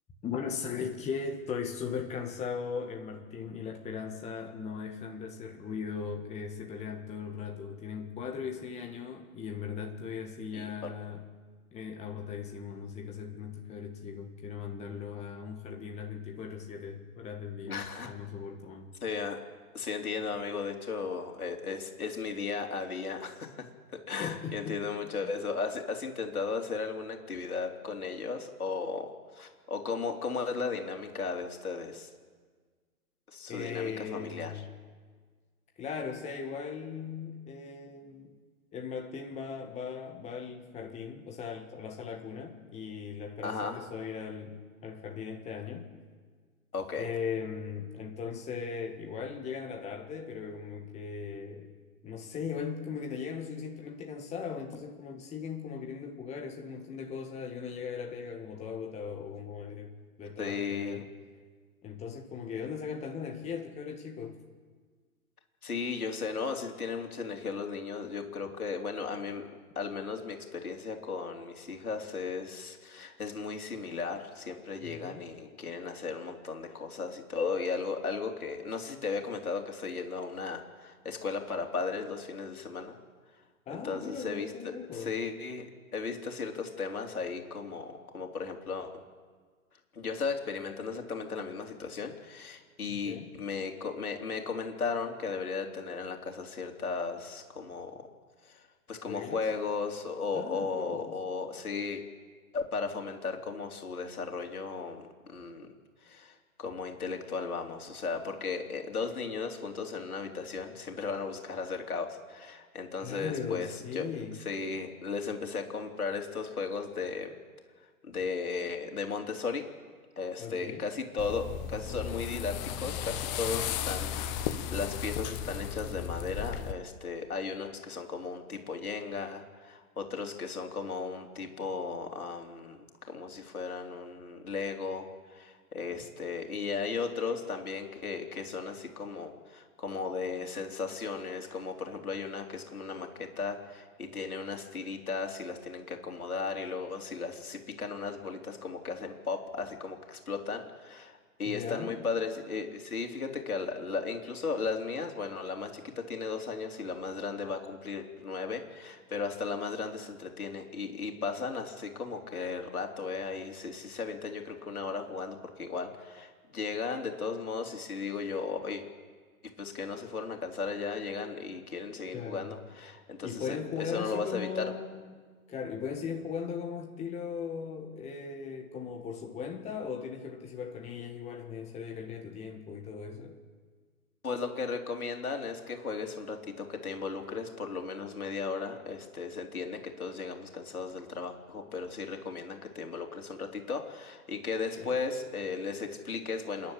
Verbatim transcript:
Bueno, sabéis que estoy súper cansado. El Martín y la Esperanza no dejan de hacer ruido, eh, se pelean todo el rato. Tienen cuatro y seis años y en verdad estoy así Híjole. ya eh, agotadísimo. No sé qué hacer con estos cabros chicos. Quiero mandarlos a un jardín las veinticuatro siete horas del día. Ya no soporto más. Sí, eh, sí entiendo, amigo. De hecho, eh, es, es mi día a día. Y entiendo mucho de eso. ¿Has, has intentado hacer alguna actividad con ellos o, o cómo, cómo es la dinámica de ustedes? Su dinámica familiar. Eh, claro, o sea, igual eh, el Martín va, va, va al jardín, o sea, al- a la sala cuna, y la Esperanza empezó a Ajá. ir al, al jardín este año. Ok. Em, entonces, igual llegan a la tarde, pero como que, no sé, igual como que no llegan lo suficientemente cansados, entonces como que siguen como queriendo jugar, hacer un montón de cosas, y uno llega de la pega como todo agotado o como de, del trabajo en general. Sí. Entonces, como que, ¿de dónde sacan tanta energía estos cabros chicos? Sí, yo sé, ¿no? Sí tienen mucha energía los niños. Yo creo que, bueno, a mí, al menos mi experiencia con mis hijas es, es muy similar. Siempre llegan Ujú. y quieren hacer un montón de cosas y todo. Y algo, algo que, no sé si te había comentado que estoy yendo a una escuela para padres los fines de semana. Ah, mira, Entonces he qué, qué visto, loco. sí, he visto ciertos temas ahí como, como por ejemplo, yo estaba experimentando exactamente la misma situación. Y ¿Ya? me, co- me, me comentaron que debería de tener en la casa ciertas como, pues como ¿Reglas? juegos o, Ah, juegos. o, o sí, para fomentar como su desarrollo mm, como intelectual, vamos. O sea, porque eh, dos niños juntos en una habitación siempre van a buscar hacer caos. Entonces, Claro, pues yo sí. sí, les empecé a comprar estos juegos de, de, de Montessori. Ok. Este, casi todo, casi son muy didácticos, casi todos están, las piezas están hechas de madera. Este, hay unos que son como un tipo Jenga, otros que son como un tipo, am, como si fueran un Lego. Este, y hay otros también que, que son así como, como de sensaciones, como por ejemplo hay una que es como una maqueta y tiene unas tiritas y las tienen que acomodar y luego si las, si pican unas bolitas como que hacen pop, así como que explotan. Y están muy ¿Ya? padres. Eh, sí, fíjate que a la- la- incluso las mías, bueno, la más chiquita tiene dos años y la más grande va a cumplir nueve, pero hasta la más grande se entretiene. Y, y pasan así como que rato, ¿eh? Ahí sí, sí se avientan yo creo que una hora jugando porque igual llegan de todos modos y si digo yo, y, y pues que no se fueron a cansar allá, llegan y quieren seguir jugando. Claro. Y Entonces pueden eh, jugar eso no lo así vas a evitar. como... Claro, y pueden seguir jugando como estilo, eh, como por su cuenta, o tienes que participar con ellas, igual es necesario dedicarle tu tiempo y todo eso. Pues lo que recomiendan es que juegues un ratito, que te involucres por lo menos media hora. Este, se entiende que todos llegamos cansados del trabajo, pero sí recomiendan que te involucres un ratito y que Ok. después eh, les expliques, bueno,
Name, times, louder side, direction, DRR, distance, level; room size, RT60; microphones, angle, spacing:
voice 1, 0.2-11.2 11.7-17.8 18.0-18.9 24.2-24.8 25.2-25.3 33.5-34.7 35.8-38.3 38.7-44.6 44.8-45.9 47.0-51.7 52.0-59.9 60.2-61.0 61.8-64.4 74.8-75.2 83.7-85.1 92.9-93.3 99.1-99.4 100.3-101.2 113.0-114.4 120.4-120.9 151.4-152.0 172.1-172.5 173.2-175.2 175.5-183.3 194.8-194.9, left 6 dB, 15° left, 2 dB, 1.7 m, -38 dB
voice 2, 10.5-10.9 17.6-18.1 19.0-19.4 19.7-23.6 24.1-32.1 33.3-34.5 43.4-43.9 46.7-47.1 60.4-61.0 65.6-69.4 69.7-82.9 83.7-84.5 84.9-85.6 85.9-88.9 89.9-98.0 98.5-98.6 98.9-102.0 102.5-105.7 106.0-114.1 114.4-117.3 118.0-119.6 120.2-168.8 169.6-174.7 184.2-196.7, left 5 dB, 75° left, 3 dB, 3.4 m, -36 dB
sound 1, 121.2-126.7, left 9 dB, 30° left, 1.1 m, -35 dB
28.5 x 10.5 x 8.8 m, 1.5 s
hypercardioid pair, 130°, 44 cm